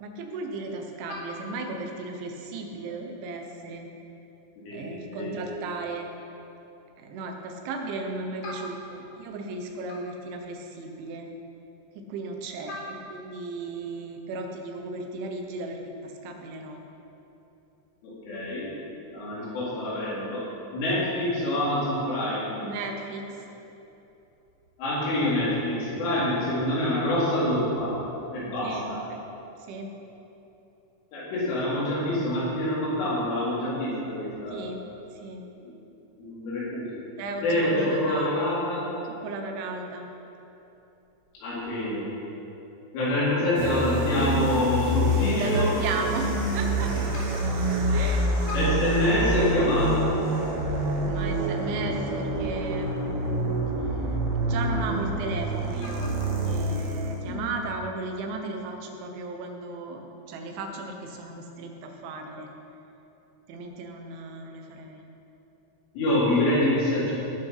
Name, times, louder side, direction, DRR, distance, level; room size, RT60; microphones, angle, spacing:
voice 1, 0.0-3.9 4.7-6.1 7.0-11.3 12.0-12.7 13.1-16.8 22.6-23.2 28.6-29.2 29.7-29.9 34.5-34.8 35.2-35.5 37.2-37.4 37.7-38.4 39.2-40.1 45.2-46.9 47.4-47.5 47.9-48.4 51.0-53.5 54.3-56.2 56.5-60.0 60.3-62.5 63.5-65.0, right 3 dB, 80° right, 3 dB, 3.5 m, -35 dB
voice 2, 4.7-5.5 18.0-18.7 19.1-20.5 20.7-22.6 24.8-28.0 28.3-29.0 31.1-34.7 36.2-36.9 37.4-38.8 41.4-42.1 42.9-45.8 47.0-47.1 47.9-48.0 48.5-50.1 57.3-57.4 65.9-67.1, left 1 dB, 90° left, -8 dB, 6.2 m, -26 dB
sound 1, 43.6-57.2, right 1 dB, 60° right, 3.3 m, -27 dB
18.5 x 7.1 x 5.7 m, 3.0 s
omnidirectional pair, 5.4 m